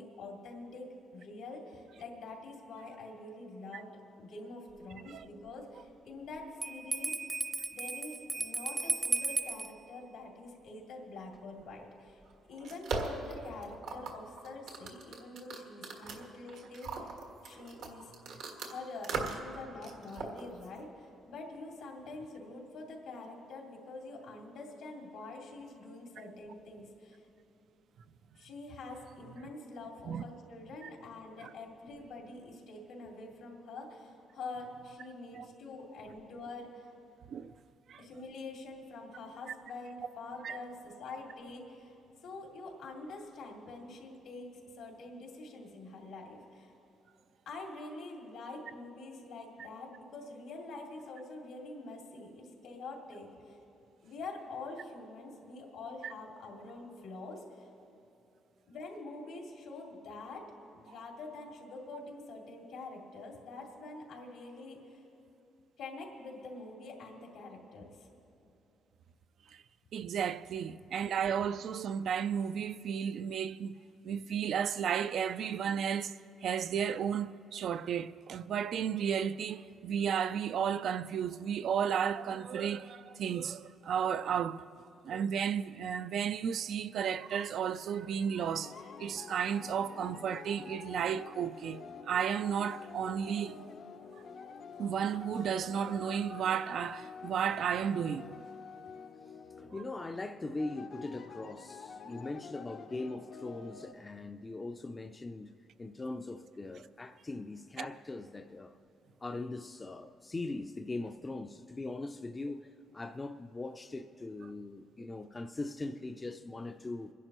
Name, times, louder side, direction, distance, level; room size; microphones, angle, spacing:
voice 1, 0.0-7.1 7.7-12.2 12.5-17.1 17.4-18.1 18.6-27.2 28.3-36.9 38.0-41.9 42.2-46.7 47.5-53.6 54.0-57.7 58.7-65.0 65.8-68.1, left 3 dB, 85° left, 2.5 m, -46 dB
Bell, 6.6-9.7, right 3 dB, 30° right, 0.7 m, -34 dB
sound 1, 12.3-18.7 19.0-19.5 19.8-20.8, right 4 dB, 90° right, 1.6 m, -39 dB
voice 2, 69.9-76.1 76.4-88.7 89.0-93.6 94.8-98.4 107.8-107.9, right 8 dB, 65° right, 0.4 m, -33 dB
sound 2, 88.4-103.9, left 5 dB, 60° left, 0.7 m, -48 dB
voice 3, 99.2-105.5 105.8-108.8 109.2-117.1, left 2 dB, 25° left, 0.4 m, -41 dB
27.5 x 11.0 x 3.0 m
cardioid pair, 90°, 0 cm